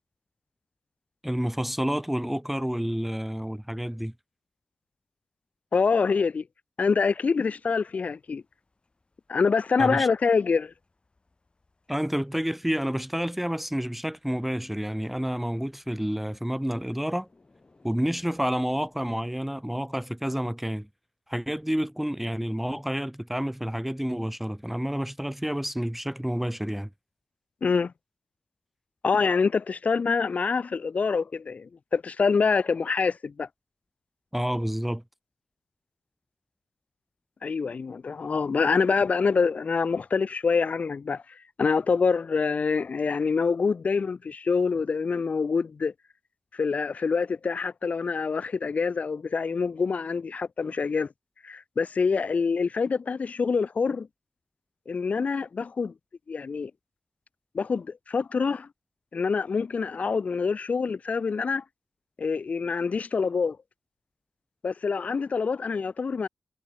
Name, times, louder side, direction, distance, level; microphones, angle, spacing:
voice 1, 1.2-4.1 9.8-10.1 11.9-17.3 17.8-20.9 21.3-26.9 34.3-35.0, equal, 5° right, 0.4 m, -29 dB
voice 2, 5.7-6.5 6.8-8.4 9.3-10.7 27.6-27.9 29.0-33.5 37.4-41.2 41.6-45.9 46.5-51.1 51.4-54.1 54.9-55.9 56.3-56.7 57.5-58.7 59.1-61.6 62.2-63.6 64.6-66.3, left 5 dB, 60° left, 0.5 m, -26 dB
sound 1, 6.8-19.1, left 3 dB, 40° left, 6.4 m, -66 dB
cardioid pair, 50°, 3 cm